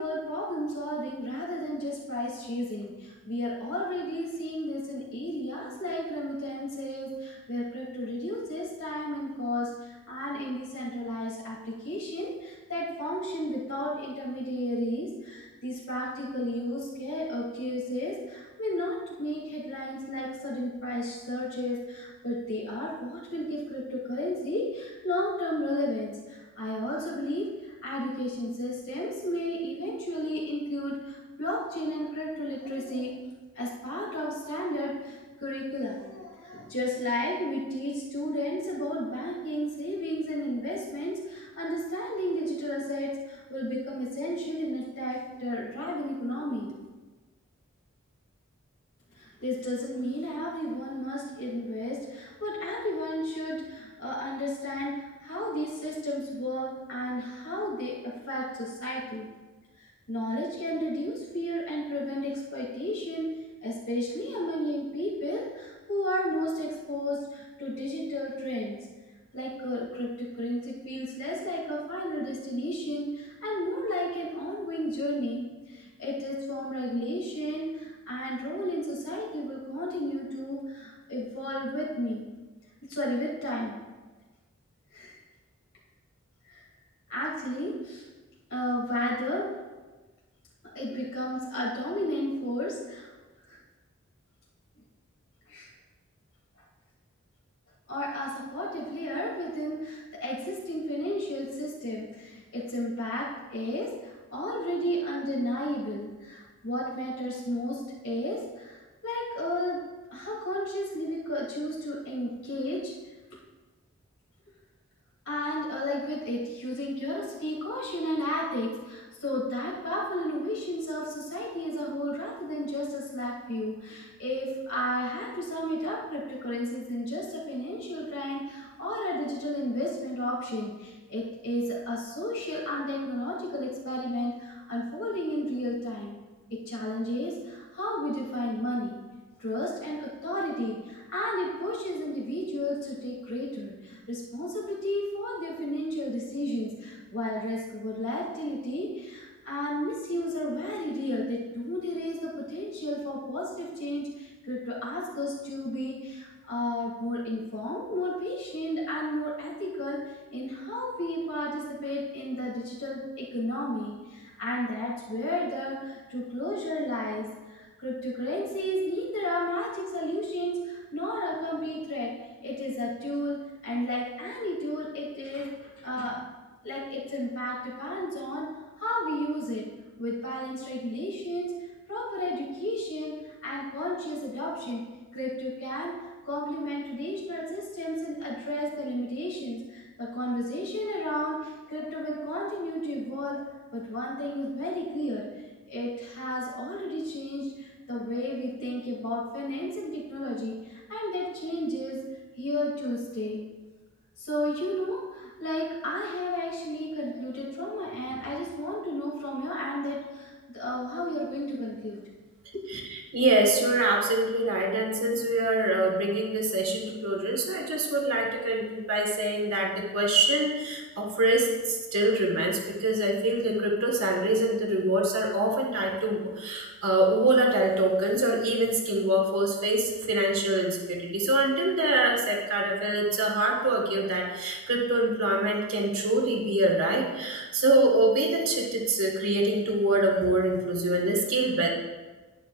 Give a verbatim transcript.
toward problem solving rather than just price chasing. We are already seeing this in areas like remittances, where crypto reduces time and cost, and in decentralized application that function without intermediaries. These practical use ca- uh, cases may not make headlines like sudden price surges, but they are what will give cryptocurrency long-term relevance. I also believe education systems may eventually include blockchain and crypto literacy as part of standard curricula. Just like we teach students about banking, savings, and investments, understanding digital assets will become essential in a tech driven economy. This doesn't mean everyone must invest, but everyone should uh, understand how these systems work and how they affect society. Knowledge can reduce fear and prevent exploitation, especially among young people who are most exposed to digital trends. Like uh, cryptocurrency feels less like a final destination and more like an ongoing journey. Its form, regulation, and role in society will continue to evolve with me. Sorry, with time. Actually, uh, whether it becomes a dominant force or a supportive layer within the existing financial system. Its impact is already undeniable. What matters most is like uh, how consciously we co- choose to engage and uh, like with it using curiosity, caution, and ethics, so that powerful innovation serves society as a whole rather than just a select few. If I had to sum it up, cryptocurrency isn't just a financial trend or a digital investment option. It is a social and technological experiment unfolding in real time. It challenges how we define money, trust, and authority, and it pushes individuals to take greater responsibility for their financial decisions. While risk, volatility, and misuse are very real, they don't erase the potential for positive change. Crypto asks us to be uh, more informed, more patient, and more ethical in how we participate in the digital economy. And that's where the true closure lies. Cryptocurrency is neither a magic solution nor a complete threat. It is a tool, and like any tool, it is uh, like its impact depends on how we use it. With balanced regulations, proper education, and conscious adoption, crypto can complement traditional systems and address the limitations. The conversation around crypto will continue to evolve, but one thing is very clear: it has already changed the way we think about finance and technology, and that change is here to stay. So, you know, like I have actually concluded from my end. I just want to know from your end that uh, how you are going to conclude. Yes, you are absolutely right. And since we are uh, bringing this session to closure, so I just would like to conclude by saying that the question of risk still remains, because I feel the crypto salaries and the rewards are often tied to uh, volatile tokens, or even skilled workforce face financial insecurity. So until there are safeguard, I feel it's uh, hard to argue that crypto employment can truly be a right. So obey that shift it's uh, creating toward a more inclusive and skilled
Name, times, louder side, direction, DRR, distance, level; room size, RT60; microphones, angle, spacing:
voice 1, 0.0-33.1 33.5-46.7 49.1-59.3 59.8-63.3 63.6-68.8 69.3-82.3 82.9-83.8 84.9-85.2 86.5-86.6 87.1-88.1 88.5-89.5 90.7-93.1 93.5-93.6 95.5-95.7 97.9-109.8 110.1-112.9 115.2-136.2 136.5-139.0 139.4-173.4 173.6-176.3 176.6-178.5 178.8-179.6 180.0-181.5 181.9-184.8 185.1-185.9 186.2-193.4 193.7-195.2 195.7-202.0 202.4-203.4 204.2-212.0 212.7-212.9, left 1 dB, 70° left, -5 dB, 3.0 m, -33 dB
voice 2, 213.1-241.7, right 1 dB, 85° right, 0 dB, 1.7 m, -25 dB
10.5 x 9.9 x 2.5 m, 1.2 s
head